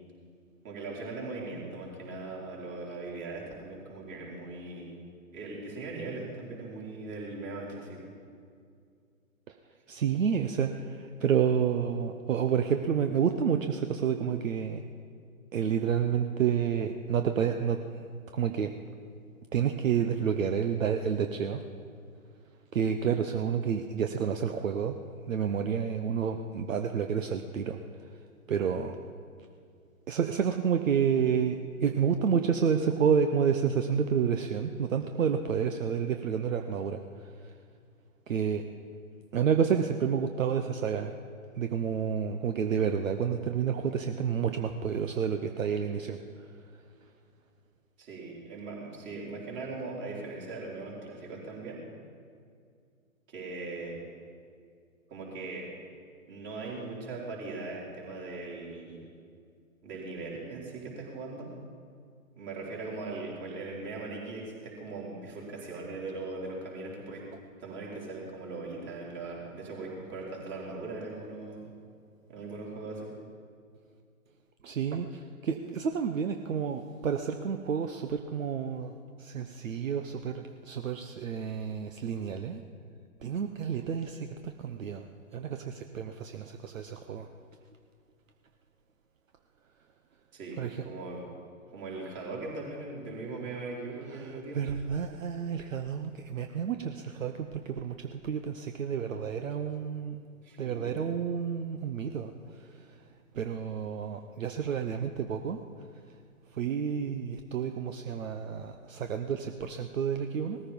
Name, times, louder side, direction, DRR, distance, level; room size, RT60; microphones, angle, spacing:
voice 1, 0.6-5.0 5.3-8.1 48.0-51.8 53.3-54.0 55.1-55.7 56.3-59.1 59.8-61.5 62.3-67.3 67.6-71.7 72.3-73.1 90.3-91.3 91.7-94.7 100.4-101.0, right 3 dB, 25° right, -3 dB, 4.1 m, -39 dB
voice 2, 9.9-14.8 15.5-17.8 18.3-18.7 19.5-21.6 22.7-25.0 25.3-28.2 28.5-29.0 30.1-37.6 38.3-38.6 39.3-41.1 41.6-46.2 74.6-78.9 79.2-82.6 83.2-87.3 90.6-90.8 94.1-100.2 100.6-103.0 103.3-105.6 106.5-110.6, right 7 dB, 65° right, 6 dB, 1.0 m, -30 dB
18.5 x 14.0 x 5.3 m, 2.3 s
figure-of-eight pair, 130°, 43 cm